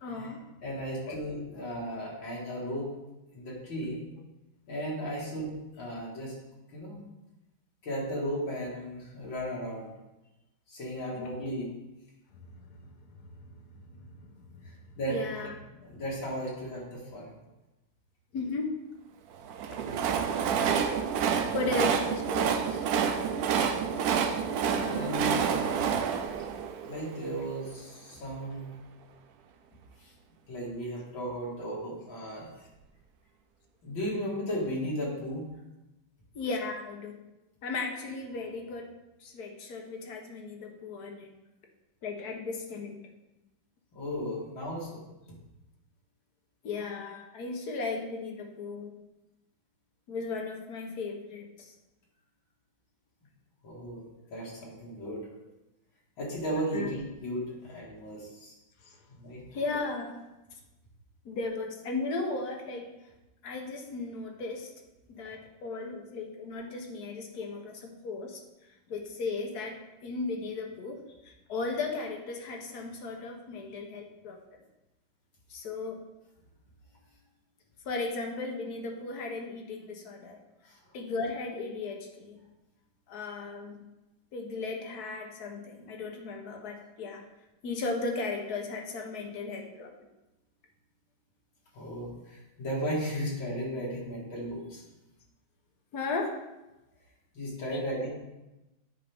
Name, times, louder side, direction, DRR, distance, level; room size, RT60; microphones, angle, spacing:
voice 1, 0.0-0.4 1.1-1.2 11.1-11.4 13.9-14.3 15.1-15.9 18.3-18.8 21.5-22.8 24.6-25.9 36.3-37.2 37.6-38.9 39.2-41.3 42.0-43.0 46.6-48.9 50.1-51.7 56.7-56.9 59.5-60.2 61.2-62.9 63.4-64.7 65.2-68.4 68.9-74.4 75.5-76.0 77.9-80.4 80.9-82.4 83.1-83.8 84.3-87.2 87.6-89.9 95.9-96.4, left 3 dB, 60° left, 3 dB, 1.4 m, -36 dB
voice 2, 0.6-2.9 3.3-4.0 4.7-6.3 6.7-7.0 7.8-9.9 10.7-11.7 14.6-15.2 15.8-17.3 21.6-21.7 24.8-25.7 26.9-28.7 30.0-30.1 30.5-32.5 33.8-35.4 43.9-44.9 53.6-54.0 54.3-55.3 56.2-58.5 59.1-59.4 80.7-80.8 91.7-94.8 97.3-98.1, equal, 80° left, -6 dB, 2.6 m, -35 dB
Train, 19.4-27.6, right 7 dB, 75° right, 0.8 m, -28 dB
10.5 x 4.6 x 3.5 m, 1.0 s
omnidirectional pair, 2.1 m